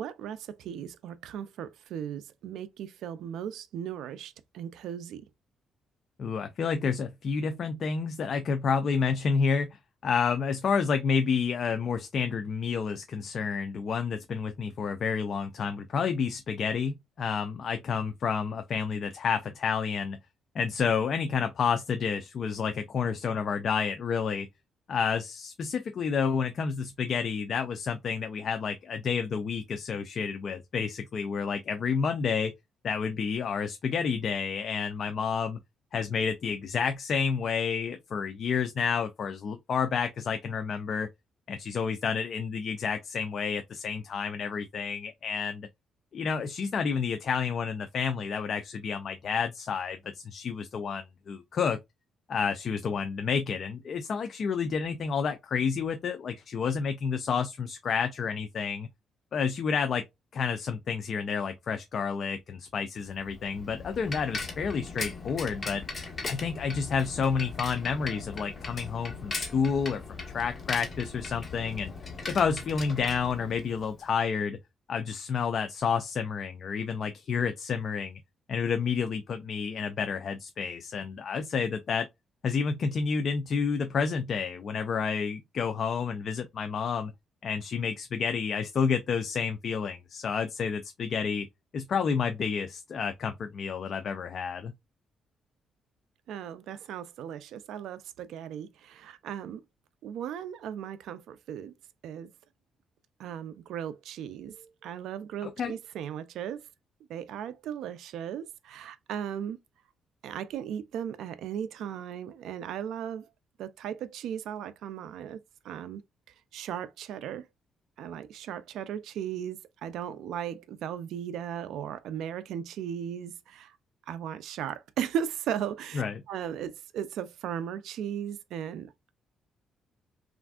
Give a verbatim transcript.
What recipes or comfort foods make you feel most nourished and cozy? Ooh, I feel like there's a few different things that I could probably mention here. Um, as far as like maybe a more standard meal is concerned, one that's been with me for a very long time would probably be spaghetti. Um, I come from a family that's half Italian, and so any kind of pasta dish was like a cornerstone of our diet, really. Uh, specifically, though, when it comes to spaghetti, that was something that we had like a day of the week associated with, basically, where like every Monday, that would be our spaghetti day. And my mom has made it the exact same way for years now, for as l- far back as I can remember. And she's always done it in the exact same way at the same time and everything. And, you know, she's not even the Italian one in the family. That would actually be on my dad's side. But since she was the one who cooked, uh, she was the one to make it. And it's not like she really did anything all that crazy with it. Like she wasn't making the sauce from scratch or anything. But she would add like kind of some things here and there, like fresh garlic and spices and everything. But other than that, it was fairly straightforward. But I think I just have so many fond memories of like coming home from school or from track practice or something. And if I was feeling down or maybe a little tired, I would just smell that sauce simmering or even like hear it simmering. And it would immediately put me in a better headspace. And I would say that that has even continued into the present day. Whenever I go home and visit my mom, and she makes spaghetti, I still get those same feelings. So I'd say that spaghetti is probably my biggest uh, comfort meal that I've ever had. Oh, that sounds delicious. I love spaghetti. Um, One of my comfort foods is um, grilled cheese. I love grilled Okay. cheese sandwiches. They are delicious. Um, I can eat them at any time, and I love the type of cheese I like on mine. It's um, sharp cheddar. I like sharp cheddar cheese. I don't like Velveeta or American cheese. I want sharp. So Right. um, it's it's a firmer cheese, and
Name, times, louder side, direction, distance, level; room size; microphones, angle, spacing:
voice 1, 0.0-5.2 96.3-99.6 100.0-101.7 102.0-102.3 103.2-106.7 107.1-109.6 110.2-113.3 113.6-115.4 115.6-116.0 116.5-117.5 118.0-123.8 124.1-128.9, right 9 dB, 80° right, 0.3 m, -37 dB
voice 2, 6.2-9.7 10.0-20.2 20.6-24.5 24.9-32.5 32.8-35.6 35.9-41.1 41.5-45.7 46.1-51.8 52.3-58.9 59.3-60.1 60.3-65.8 66.3-71.9 72.3-74.6 74.9-78.2 78.5-82.1 82.4-87.1 87.4-91.5 91.7-94.7 105.4-105.7 125.9-126.1, left 6 dB, 55° left, 0.4 m, -30 dB
Bicycle, 63.1-74.0, left 4 dB, 35° left, 1.2 m, -39 dB
3.3 x 2.5 x 2.2 m
cardioid pair, 90°, 0 cm